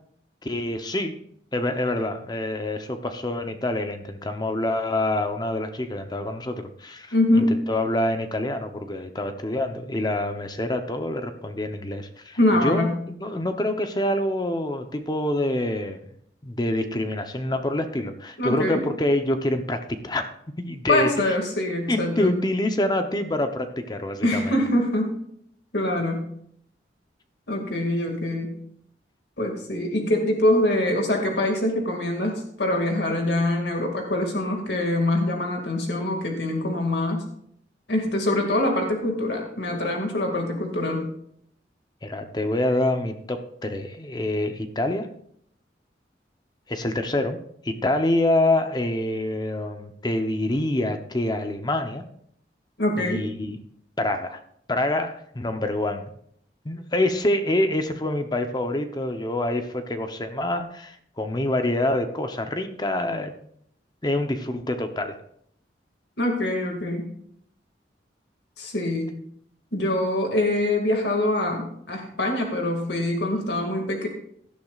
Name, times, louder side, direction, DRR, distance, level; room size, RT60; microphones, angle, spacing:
voice 1, 0.4-1.2 1.5-16.0 16.4-20.3 20.6-21.3 21.9-24.5 42.0-45.1 46.7-47.4 47.6-52.0 53.0-53.6 54.0-54.4 54.7-56.0 56.6-63.3 64.0-65.2, left 1 dB, 25° left, 7 dB, 0.8 m, -26 dB
voice 2, 7.1-7.7 12.4-12.9 18.4-18.8 20.9-22.3 24.2-25.2 25.7-26.3 27.5-28.5 29.4-37.3 37.9-41.1 52.8-53.3 66.2-67.1 68.6-69.2 69.7-74.1, left 1 dB, 70° left, 2 dB, 2.2 m, -24 dB
17.0 x 12.0 x 2.5 m, 0.68 s
head